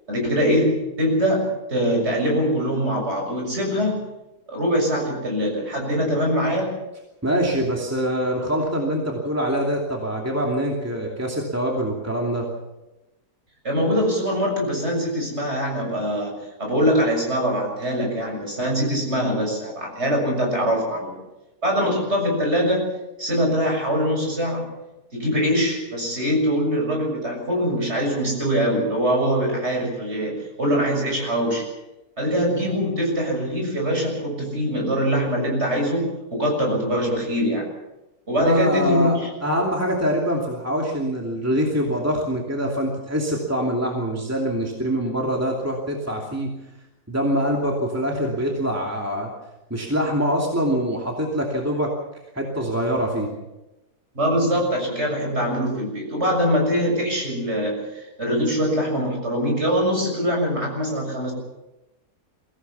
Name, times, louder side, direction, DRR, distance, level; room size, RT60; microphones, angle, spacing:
voice 1, 0.1-4.0 4.5-6.7 13.6-16.3 16.6-21.1 21.6-22.9 23.2-24.6 25.1-31.6 32.2-37.7 38.3-39.3 54.2-61.3, equal, 40° right, 0 dB, 7.2 m, -23 dB
voice 2, 7.2-12.5 38.4-46.5 47.1-49.3 49.7-51.9 52.3-53.3, equal, 10° right, -1 dB, 2.7 m, -24 dB
23.5 x 17.0 x 7.1 m, 0.99 s
omnidirectional pair, 1.7 m